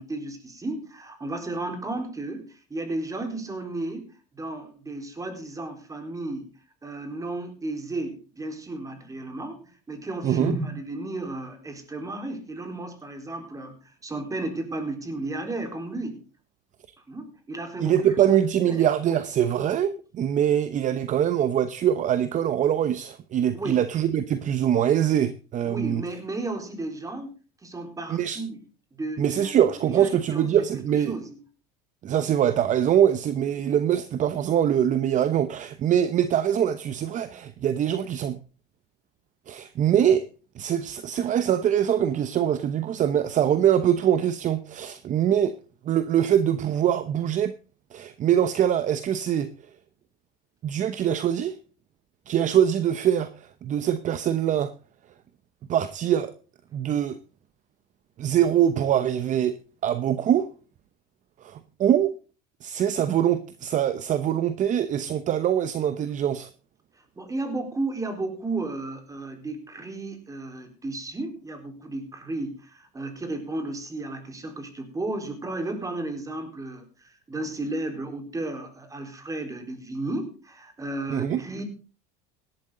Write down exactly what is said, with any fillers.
jusqu'ici, on va se rendre compte qu'il y a des gens qui sont nés dans des soi-disant familles euh, non aisées, bien sûr matériellement, mais qui ont fini mm-hmm. par devenir euh, extrêmement riches. Elon Musk, par exemple, son père n'était pas multimilliardaire comme lui. Il a fait il n'était pas multimilliardaire, c'est vrai, mais il allait quand même en voiture à l'école en Rolls-Royce. Il, est, oui. il a toujours été plus ou moins aisé. Euh... Oui, mais, mais il y a aussi des gens qui sont partis mais, de... Mais c'est sûr, je comprends ce que tu veux dire, mais... Ça, c'est vrai, t'as raison, mais Elon Musk, c'était pas forcément le, le meilleur exemple. Mais, mais t'as raison là-dessus, c'est vrai, il y a des gens qui sont... Mais, c'est c'est vrai, c'est intéressant comme question, parce que du coup, ça, met, ça remet un peu tout en question. Mais le, le fait de pouvoir bouger... Mais dans ce cas-là, est-ce que c'est Dieu qui l'a choisi? Qui a choisi de faire de cette personne-là partir de zéro pour arriver à beaucoup? Ou c'est sa volonté, sa, sa volonté et son talent et son intelligence? Bon, il y a beaucoup, il y a beaucoup euh, euh, d'écrits euh, dessus. Il y a beaucoup d'écrits euh, qui répondent aussi à la question que je te pose. Je, prends, je vais prendre l'exemple d'un célèbre auteur, Alfred de Vigny, euh, mm-hmm. qui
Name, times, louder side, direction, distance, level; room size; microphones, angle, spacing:
voice 1, 0.0-6.5 6.8-16.2 17.0-18.2 18.7-18.9 23.5-23.8 25.6-27.3 27.6-28.6 28.9-29.4 29.9-30.5 31.0-31.4 67.2-81.6, right 2 dB, 15° right, 4.1 m, -33 dB
voice 2, 17.8-26.0 28.1-28.4 29.2-31.2 32.0-38.4 39.5-40.3 40.6-45.5 45.8-47.5 47.9-49.5 50.6-51.5 52.3-54.7 55.7-56.3 56.7-57.2 58.2-59.5 59.8-60.5 61.4-62.1 62.6-66.5 81.1-81.4, right 10 dB, 40° right, 1.0 m, -23 dB
17.0 x 12.0 x 3.9 m
supercardioid pair, 105°, 19 cm